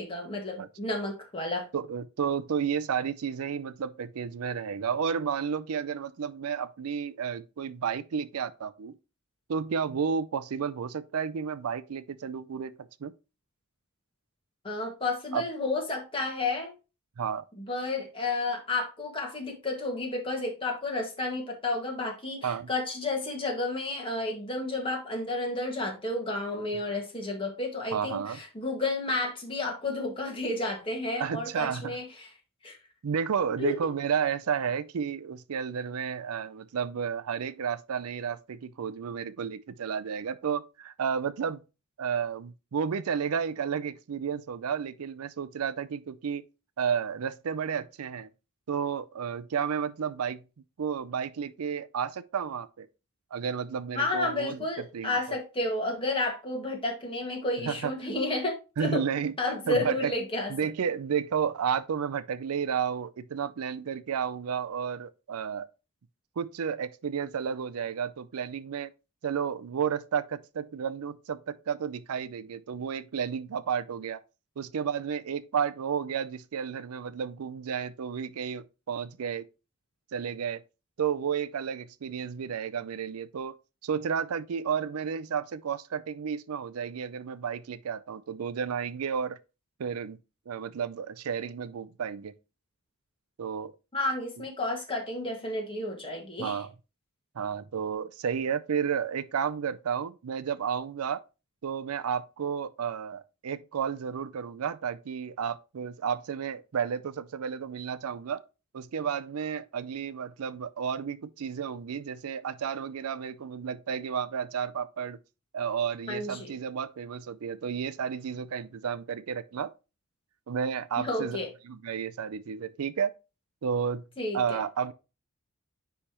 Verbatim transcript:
मतलब नमक वाला। तो तो तो ये सारी चीजें ही मतलब पैकेज में रहेगा। और मान लो कि अगर मतलब मैं अपनी अ, कोई बाइक लेके आता हूँ, तो क्या वो पॉसिबल हो सकता है कि मैं बाइक लेके चलूँ पूरे खर्च में? पॉसिबल अब हो सकता है, हाँ पर आपको काफी दिक्कत होगी, बिकॉज एक तो आपको रास्ता नहीं पता होगा। बाकी हाँ कच्छ जैसी जगह में अ, एकदम जब आप अंदर अंदर जाते हो गांव में और ऐसी जगह पे, तो आई हाँ थिंक हाँ। गूगल मैप्स भी आपको धोखा दे जाते हैं। और अच्छा। कच्छ में देखो देखो, मेरा ऐसा है कि उसके अंदर में अ, मतलब अ, हर एक रास्ता नई रास्ते की खोज में मेरे को लेके चला जाएगा, तो अ, मतलब अ, वो भी चलेगा, एक अलग एक्सपीरियंस होगा। लेकिन मैं सोच रहा था कि क्योंकि अ, रास्ते बड़े अच्छे हैं, तो अ, क्या मैं मतलब बाइक को बाइक लेके आ सकता हूँ वहां पे, अगर मतलब मेरे हाँ को हाँ वो बिल्कुल दिक्कत नहीं आ हो सकते हो, अगर आपको भटकने में कोई इश्यू तो। नहीं है तो आप नहीं जरूर भटक, लेके आ सकते। देखिए देखो, आ तो मैं भटक ले ही रहा हूँ, इतना प्लान करके आऊंगा और आ, कुछ एक्सपीरियंस अलग हो जाएगा तो प्लानिंग में। चलो, वो रास्ता कच्छ तक, रण उत्सव तक का तो दिखाई देंगे, तो वो एक प्लानिंग का पार्ट हो गया। उसके बाद में एक पार्ट वो हो गया जिसके अंदर में मतलब घूम जाए तो भी कहीं पहुंच गए, चले गए, तो वो एक अलग एक्सपीरियंस भी रहेगा मेरे लिए। तो सोच रहा था कि, और मेरे हिसाब से कॉस्ट कटिंग भी इसमें हो जाएगी अगर मैं बाइक लेके आता हूँ, तो दो जन आएंगे और फिर अ, मतलब शेयरिंग में घूम पाएंगे। तो हाँ, इसमें कॉस्ट कटिंग डेफिनेटली हो जाएगी। हाँ हाँ, तो सही है। फिर एक काम करता हूँ, मैं जब आऊंगा तो मैं आपको अ, एक कॉल जरूर करूंगा, ताकि आप आपसे मैं पहले तो सबसे पहले तो मिलना चाहूंगा। उसके बाद में अगली मतलब और भी कुछ चीजें होंगी, जैसे अचार वगैरह, मेरे को लगता है कि वहाँ पे अचार पापड़ अ, और हाँ ये सब जी। चीजें बहुत फेमस होती है, तो ये सारी चीजों का इंतजाम करके रखना। तो मैं आपसे ओके। जरूर लूंगा ये सारी चीजें, ठीक है? तो अ, ठीक है। अब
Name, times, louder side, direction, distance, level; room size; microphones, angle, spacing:
voice 1, 0.0-1.7 14.6-16.7 17.6-32.3 32.6-32.8 33.6-33.8 53.9-59.0 59.4-60.5 93.9-96.6 116.1-116.5 121.0-121.5 124.2-124.6, left 2 dB, 25° left, 1.7 m, -31 dB
voice 2, 1.7-9.0 9.5-12.8 13.0-13.1 15.3-15.4 17.2-17.4 22.4-22.7 27.9-28.4 31.2-32.0 33.0-41.6 42.0-46.4 46.8-48.3 48.7-50.4 50.8-52.9 53.3-54.6 54.9-55.2 57.7-57.9 58.8-59.3 59.7-60.1 60.5-65.7 66.4-68.9 69.2-74.2 74.6-79.4 80.1-80.6 81.0-83.5 83.8-89.4 89.8-90.2 90.5-92.3 93.4-93.7 96.4-96.7 97.4-101.2 101.6-108.4 108.7-115.2 115.5-119.7 120.5-121.4 121.7-123.1 123.6-124.0 124.3-124.9, right 7 dB, 90° right, 0.5 m, -32 dB
9.7 x 3.4 x 2.9 m
head